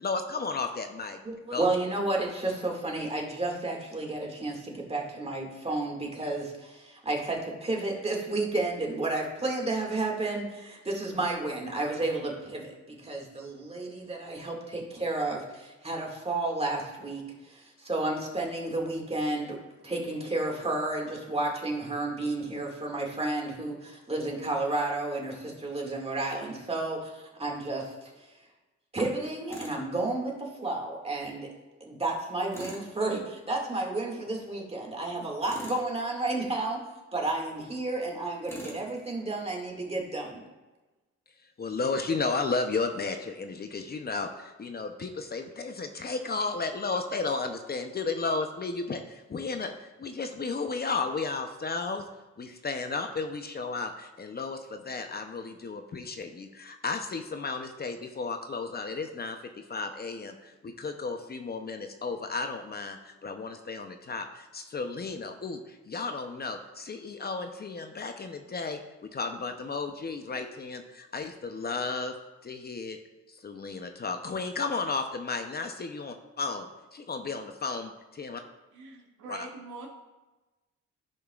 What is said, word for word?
Lois, come on off that mic. Well, you know what? It's just so funny. I just actually got a chance to get back to my phone because I've had to pivot this weekend, and what I've planned to have happen, this is my win. I was able to pivot because the lady that I helped take care of had a fall last week. So I'm spending the weekend taking care of her and just watching her and being here for my friend who lives in Colorado and her sister lives in Rhode Island. So I'm just pivoting and I'm going with the flow, and that's my win for that's my win for this weekend. I have a lot going on right now, but I am here and I'm going to get everything done I need to get done. Well, Lois, you know I love your matching energy because you know, you know, people say they say take all that, Lois. They don't understand, do they, Lois? Me, you, we in a, we just we who we are. We ourselves. We stand up and we show out. And Lois, for that, I really do appreciate you. I see somebody on the stage before I close out. It is nine fifty-five a.m. We could go a few more minutes over. I don't mind, but I want to stay on the top. Selena, ooh, y'all don't know. C E O and T M, back in the day, we talked about them O Gs, right, T M? I used to love to hear Selena talk. Queen, come on off the mic. Now I see you on the phone. She's going to be on the phone, Tim. Great morning.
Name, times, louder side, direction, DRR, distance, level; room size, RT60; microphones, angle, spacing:
voice 1, 0.0-1.2 1.5-1.7 41.6-52.1 52.4-72.2 72.4-73.0 73.3-78.4 79.3-79.4, left 4 dB, 30° left, 6 dB, 0.7 m, -33 dB
voice 2, 1.2-19.6 19.8-28.1 28.9-31.5 31.8-36.8 37.1-40.4, right 2 dB, 20° right, 0 dB, 2.1 m, -32 dB
Tools, 29.5-29.8 32.5-32.9 35.4-35.9 38.4-38.9, right 1 dB, 10° left, 2.0 m, -42 dB
voice 3, 78.7-79.9, right 3 dB, 90° right, -4 dB, 2.3 m, -43 dB
14.5 x 5.4 x 2.4 m, 1.1 s
cardioid pair, 90°, 30 cm